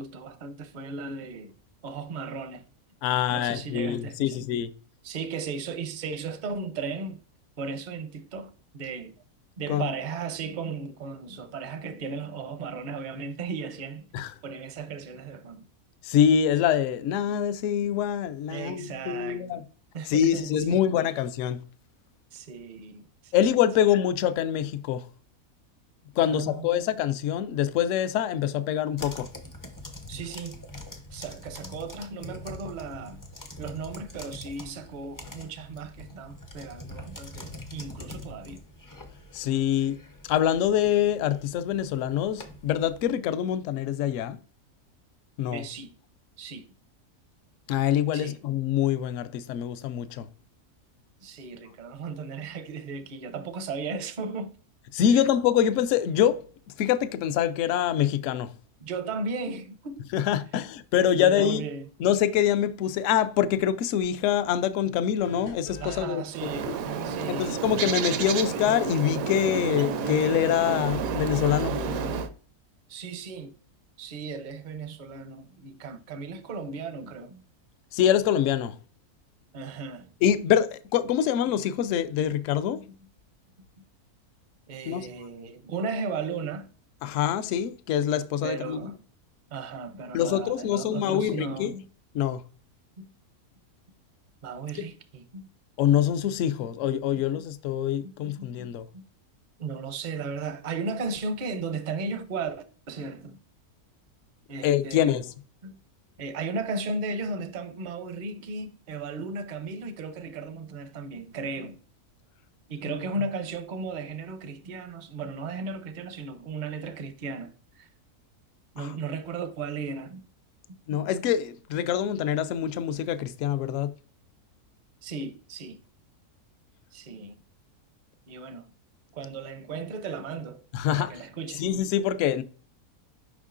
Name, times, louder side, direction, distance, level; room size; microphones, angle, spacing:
voice 1, 0.0-1.5 1.8-2.7 3.3-4.4 5.0-7.2 7.6-9.1 9.6-14.1 14.4-15.7 18.5-19.6 19.9-20.9 22.3-23.3 26.2-26.8 30.1-30.6 31.1-33.2 33.6-38.6 45.5-46.0 46.4-46.7 48.1-48.4 51.2-54.5 55.1-55.2 58.8-60.0 61.2-61.9 65.8-66.8 67.0-67.6 72.9-73.5 74.0-77.4 79.5-80.1 82.7-83.0 84.7-86.7 88.4-88.9 89.5-91.9 93.0-93.1 94.4-95.5 98.0-98.5 98.9-99.0 99.6-103.4 104.5-105.2 105.6-105.8 106.2-111.8 112.7-117.9 118.7-120.2 121.0-121.1 125.0-125.8 126.9-127.4 128.3-128.7 129.1-130.6 130.9-131.7, right 4 dB, 50° right, 0.6 m, -36 dB
voice 2, 3.0-4.7 9.7-9.8 14.1-14.3 16.0-19.6 20.1-21.6 23.3-25.0 26.2-29.3 39.3-40.0 40.3-44.4 45.4-45.6 47.7-50.3 54.9-56.4 56.8-58.5 60.1-61.6 62.0-66.2 66.7-66.8 67.3-71.8 77.9-78.8 80.2-82.8 84.9-85.1 87.0-88.9 90.1-91.7 92.1-92.4 95.8-98.9 104.6-105.3 118.8-118.9 120.9-123.9 130.7-131.1 131.6-132.4, left 10 dB, 70° left, 0.8 m, -25 dB
sound 1, 29.0-43.0, left 1 dB, 30° left, 0.3 m, -44 dB
sound 2, 65.2-66.1 66.9-68.9 69.3-72.3, left 4 dB, 90° left, 1.9 m, -39 dB
Bird, 66.3-72.3, right 8 dB, 70° right, 1.0 m, -31 dB
7.2 x 5.3 x 2.5 m
omnidirectional pair, 1.6 m